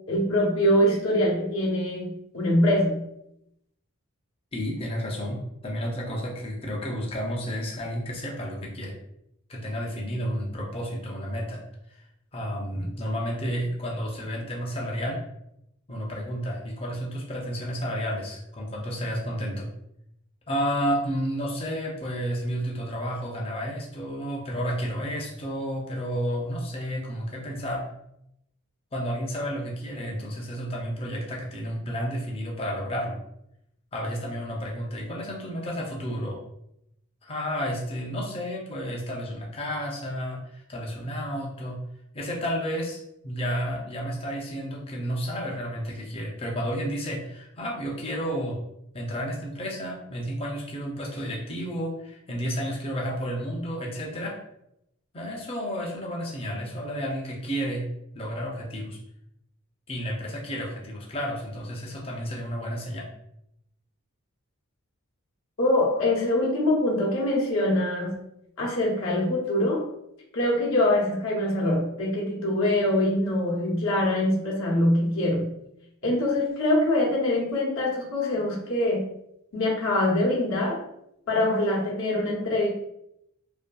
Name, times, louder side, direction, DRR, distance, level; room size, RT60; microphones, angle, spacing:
voice 1, 0.1-3.0 65.6-68.2 68.6-69.8 70.3-75.5 76.0-79.1 79.5-80.8 81.3-82.7, left 1 dB, 70° left, -4 dB, 0.8 m, -24 dB
voice 2, 4.5-8.9 9.5-11.6 12.3-15.2 15.9-19.7 20.5-27.8 28.9-33.2 33.9-36.4 37.2-41.8 42.1-48.6 48.9-54.4 55.1-57.9 58.1-59.0 59.9-63.1, equal, 25° left, -1 dB, 0.4 m, -31 dB
2.6 x 2.5 x 2.2 m, 0.80 s
head